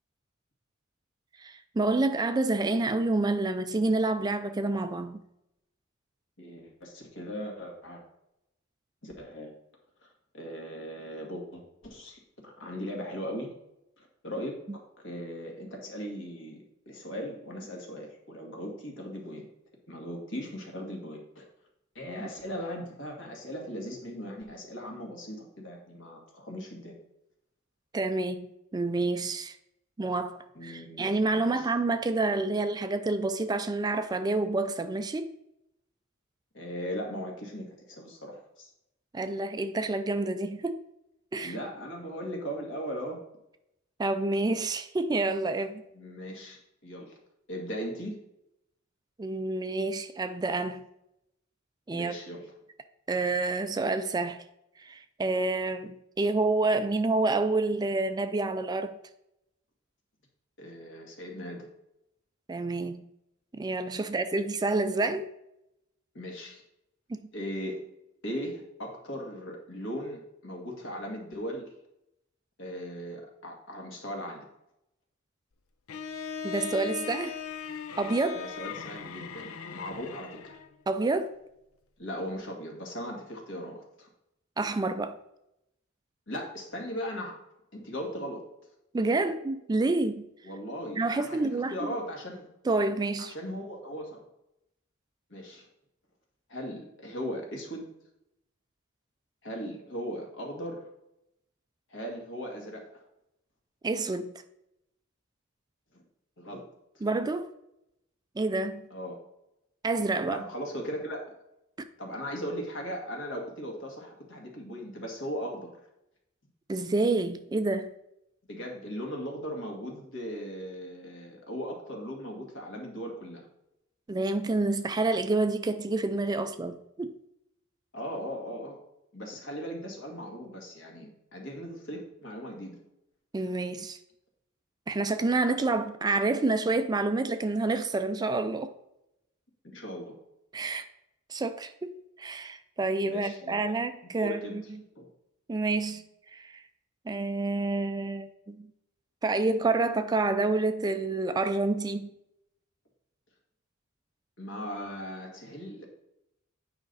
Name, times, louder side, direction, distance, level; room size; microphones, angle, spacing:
voice 1, 1.4-5.2 14.7-14.8 22.2-22.3 27.9-29.6 30.0-35.3 39.1-40.8 41.3-41.6 44.0-45.8 49.2-50.8 51.9-52.1 53.1-54.4 54.8-59.0 62.5-63.0 63.5-65.3 67.1-67.2 76.4-77.3 78.0-78.4 80.9-81.3 84.6-85.2 88.9-90.2 91.0-91.9 92.6-93.3 103.8-104.4 107.0-107.5 108.4-108.8 109.8-110.4 116.7-117.9 124.1-127.1 133.3-134.0 134.9-138.7 140.5-140.9 141.3-144.6 145.5-146.0 146.3-146.6 147.1-148.7 149.2-152.1, right 2 dB, 20° right, 0.3 m, -28 dB
voice 2, 6.4-8.0 9.0-9.5 10.0-13.5 14.0-14.5 15.0-16.6 16.9-19.5 19.9-21.5 22.0-27.0 30.5-31.1 31.3-31.7 36.5-38.7 41.4-43.2 46.0-47.2 47.5-48.2 51.9-52.5 60.6-61.7 66.1-66.6 67.3-67.8 68.2-71.7 72.6-74.5 78.3-80.5 82.0-84.1 86.3-87.4 87.7-88.4 90.4-92.5 93.2-94.2 95.3-95.7 96.5-97.8 99.4-100.9 101.9-102.9 105.9-106.0 106.4-106.7 106.9-107.0 108.9-109.2 110.3-111.4 112.0-115.8 118.5-123.4 127.9-128.8 129.1-132.8 139.6-140.2 143.0-143.6 144.0-145.1 154.4-155.9, equal, 65° left, 2.0 m, -38 dB
Bowed string instrument, 75.9-80.8, left 7 dB, 90° left, 0.6 m, -39 dB
8.8 x 5.1 x 4.0 m
head